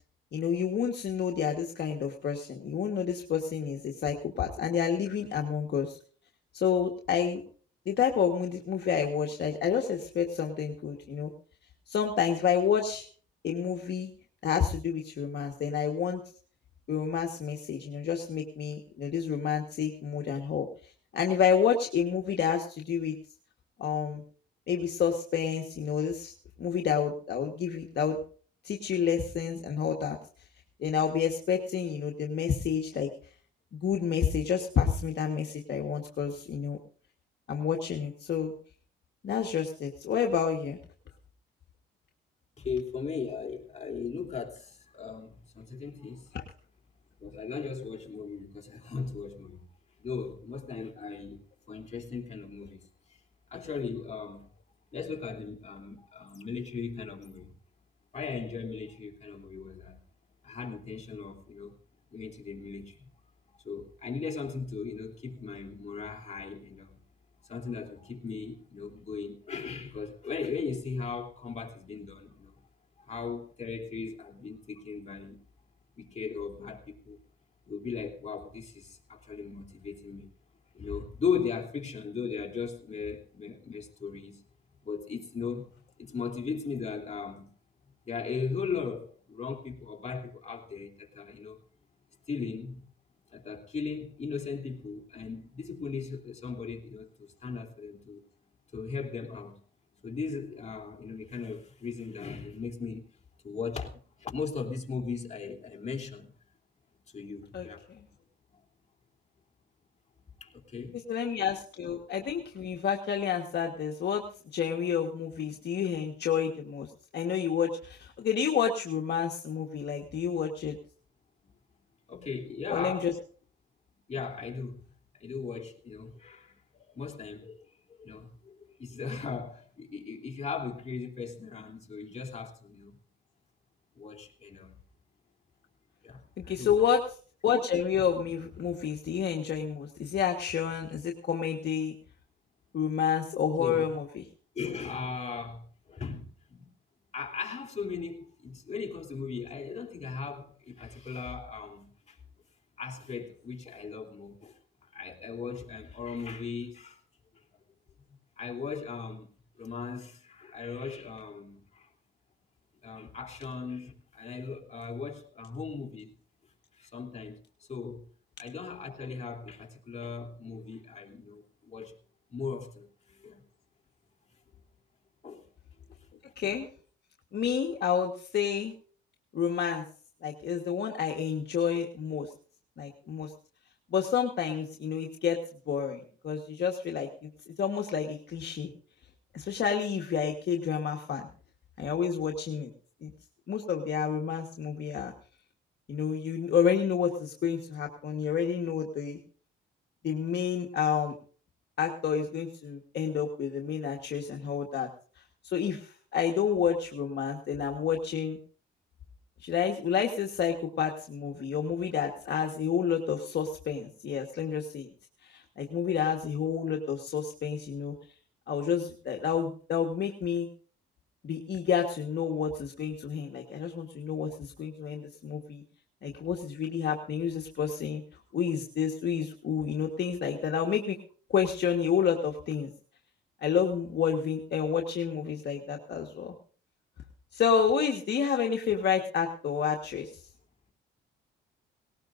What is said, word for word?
You know, you want to know they are this kind of person. You won't know this person is a psychopath and they are living among us. So I the type of movie movie I watched, I, I just expect something good, you know. Sometimes if I watch a movie that has to do with romance, then I want a romance message, you know, just make me, you know, this romantic mood and all. And if I watch a movie that has to do with um maybe suspense, you know, this movie that would that would give you that would teach you lessons and all that, then I'll be expecting, you know, the message, like good message. Just pass me that message I want because you know I'm watching it. So that's just it. What about you? Okay, for me, I, I look at um, some certain things because I don't just watch movie because I want to watch movie. No, most time I for interesting kind of movies. Actually, um, let's look at the um, um, military kind of movie. Why I enjoy military kind of movie was that I had the intention of you know going to the military, so I needed something to you know keep my morale high and um, something that will keep me you know going because when, when you see how combat is being done, you know how territories are being taken by wicked or bad people, you'll be like, wow, this is actually motivating me. You know, though they are fiction, though they are just mere, mere, mere stories, but it's you know, it motivates me that um there are a whole lot of wrong people or bad people out there that are you know stealing, that are killing innocent people, and these people need so- somebody you know to stand up for them to to help them out. So this uh you know the kind of reason that it makes me to watch most of these movies I, I mentioned to you. Yeah. Okay. Okay. So let me ask you. I think we've actually answered this. What genre of movies do you enjoy the most? I know you watch. Okay, do you watch romance movie? Like, do you watch it? Okay. Or let me Yeah. just. Yeah. I do. I do watch. You know, most time. You know, it's uh, i- i- if you have a crazy person around, so you just have to you know watch. You know. Yeah. I Okay, so do. what what genre of mov- movies do you enjoy most? Is it action? Is it comedy, romance, or horror Okay. movie? Uh I, I have so many. It's, when it comes to movie, I don't think I have a particular um aspect which I love more. I, I watch um, horror movies. I watch um romance. I watch um, um actions, and I lo- uh, I watch uh, home movies sometimes. So I don't ha- actually have a particular movie I you know watch more often. Yeah. Okay. Me, I would say romance, like is the one I enjoy most, like most. But sometimes, you know, it gets boring because you just feel like it's it's almost like a cliche, especially if you're a K drama fan and you're always watching it. It's most of their romance movie are, you know, you already know what is going to happen. You already know the the main um actor is going to end up with the main actress and all that. So if I don't watch romance, then I'm watching, should I will I say psychopath movie or movie that has a whole lot of suspense? Yes, let me just say it. Like movie that has a whole lot of suspense, you know. I'll just that that will that will make me be eager to know what is going to end. Like I just want to know what is going to end this movie. Like what is really happening? Who's this person? Who is this? Who is who? You know, things like that. That'll make me question a whole lot of things. I love watching and watching movies like that as well. So, who is? Do you have any favorite actor or actress?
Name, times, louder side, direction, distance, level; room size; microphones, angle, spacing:
voice 1, 0.3-6.0 6.5-7.4 7.8-11.3 11.9-13.1 13.4-14.1 14.4-16.2 16.9-23.2 23.8-24.2 24.7-26.3 26.6-28.2 28.6-30.2 30.8-33.1 33.7-36.8 37.5-38.5 39.2-40.8 46.3-46.4 107.5-108.0 111.1-114.2 114.5-116.9 117.1-120.8 122.7-123.1 136.4-137.0 137.4-141.9 142.7-144.2 176.4-176.7 177.3-178.7 179.3-179.8 180.2-182.3 182.8-183.3 183.9-185.4 185.7-187.1 187.6-188.7 189.3-191.2 191.8-192.7 193.0-193.1 193.5-195.1 195.9-199.2 200.0-201.1 201.8-204.9 205.4-208.4 209.4-214.9 215.2-217.9 218.5-220.5 221.2-225.6 226.0-228.0 228.3-231.0 231.3-232.7 233.4-236.3 237.3-240.2, left 8 dB, 55° left, 1.5 m, -29 dB
voice 2, 42.6-46.3 47.2-49.7 50.0-51.4 51.7-52.9 53.5-54.5 54.9-57.5 58.1-60.0 60.4-61.7 62.1-63.0 63.6-67.0 67.4-72.6 73.0-75.4 76.0-77.2 77.7-80.3 80.7-84.4 84.8-85.7 86.0-87.5 88.0-91.6 92.3-92.9 93.3-98.2 98.7-99.6 100.0-103.1 103.4-106.3 107.1-107.9 108.5-108.6 110.2-111.0 121.4-121.5 122.1-123.1 124.1-124.9 125.2-127.6 127.9-133.0 133.9-134.7 136.0-136.8 143.4-143.9 144.5-146.7 147.1-152.2 152.8-157.0 158.4-159.3 159.6-161.9 162.8-166.1 166.8-168.0 168.4-171.9 172.3-173.4 175.2-175.5 175.8-175.9, left 5 dB, 35° left, 3.2 m, -38 dB
19.0 x 18.0 x 2.6 m
cardioid pair, 90°, 20 cm